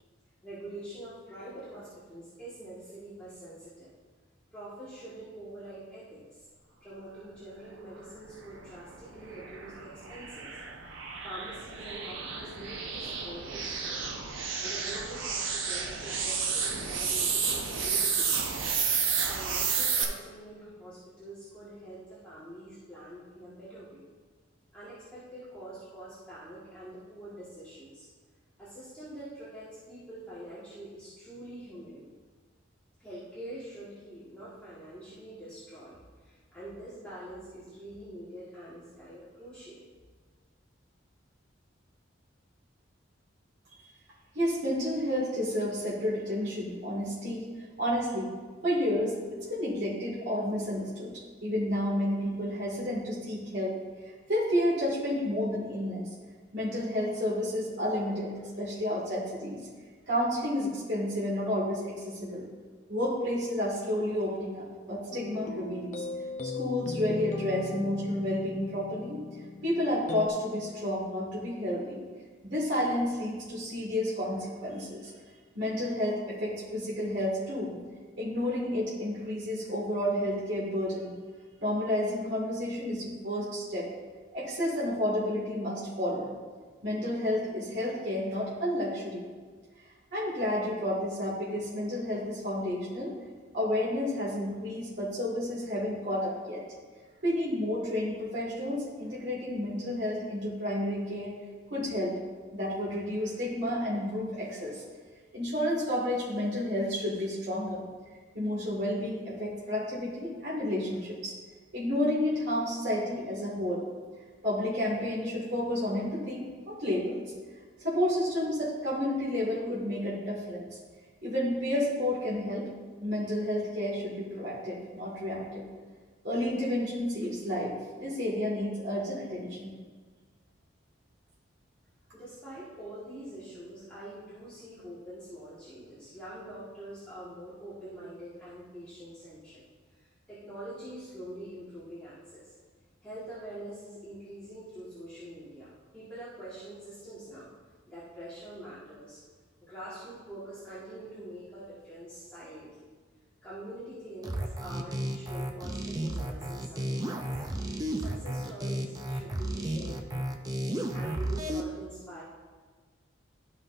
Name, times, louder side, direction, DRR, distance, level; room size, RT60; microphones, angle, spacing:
voice 1, 0.4-3.9 4.5-6.4 6.8-10.6 10.8-14.0 14.6-18.5 19.3-24.0 24.7-28.1 28.6-32.1 33.0-39.8 132.1-139.6 139.9-142.5 143.0-147.5 147.9-149.2 149.6-152.9 153.4-157.4 158.0-160.3 160.9-162.2, right 1 dB, 5° left, -13 dB, 1.8 m, -45 dB
sound 1, 8.5-20.0, right 6 dB, 90° right, 1.0 m, -31 dB
voice 2, 44.3-47.5 47.8-48.3 48.6-53.8 54.0-56.1 56.5-59.7 60.1-62.5 62.9-66.0 66.4-69.2 69.6-72.0 72.4-75.1 75.5-77.8 78.2-81.1 81.6-83.9 84.3-86.3 86.8-89.3 90.1-93.1 93.5-96.6 97.2-101.4 101.7-102.1 102.5-104.8 105.3-107.8 108.3-111.3 111.7-113.8 114.4-117.3 117.8-120.7 121.2-122.7 123.0-125.7 126.2-129.7, left 1 dB, 60° right, -7 dB, 2.2 m, -31 dB
sound 2, 65.1-70.3, left 3 dB, 40° left, 0.5 m, -37 dB
sound 3, 154.2-161.6, right 1 dB, 20° right, 0.4 m, -33 dB
12.5 x 5.6 x 2.6 m, 1.5 s
head